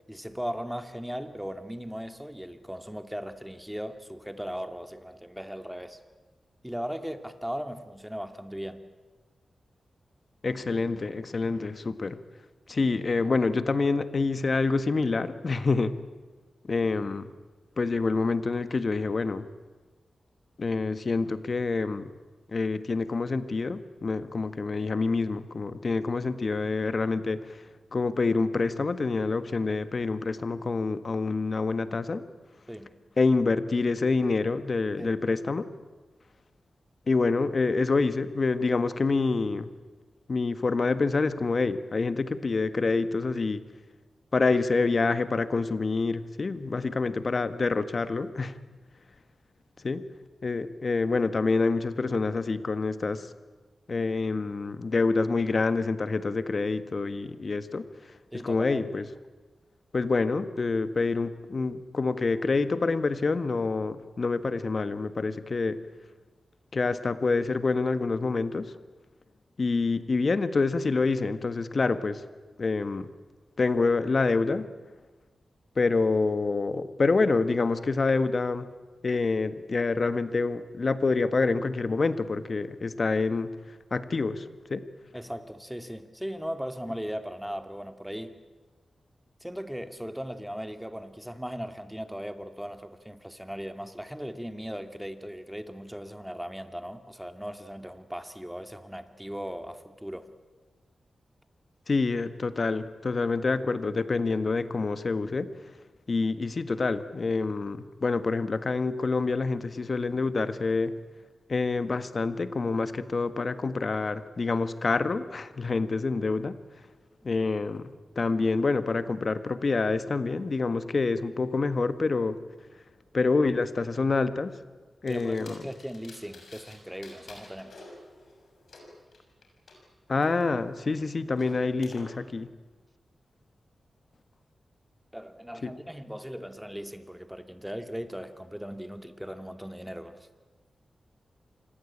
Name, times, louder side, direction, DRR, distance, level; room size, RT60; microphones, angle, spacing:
voice 1, 0.1-6.0 6.6-8.8 32.7-32.9 35.0-35.2 58.3-58.8 85.1-88.4 89.4-100.3 125.1-127.7 135.1-140.3, equal, 5° right, 8 dB, 2.5 m, -38 dB
voice 2, 10.4-12.2 12.7-15.9 16.6-17.3 17.8-19.5 20.6-22.1 22.5-27.6 27.9-32.2 33.2-35.6 37.1-39.7 40.3-43.6 44.3-48.6 49.8-50.0 50.4-53.3 53.9-58.1 58.4-59.0 59.9-65.8 66.7-68.7 69.6-72.2 72.6-73.1 73.6-74.7 75.7-78.7 79.0-83.5 83.9-84.8 101.9-105.5 106.1-110.9 111.5-116.6 117.2-122.4 123.1-124.6 125.0-125.6 130.1-132.5 135.6-135.7, left 3 dB, 55° left, 12 dB, 1.5 m, -27 dB
sound 1, 125.1-126.8 127.0-129.7 130.2-132.0, left 3 dB, 75° left, 6.8 m, -51 dB
26.5 x 21.0 x 8.7 m, 1.3 s
cardioid pair, 45°, 0 cm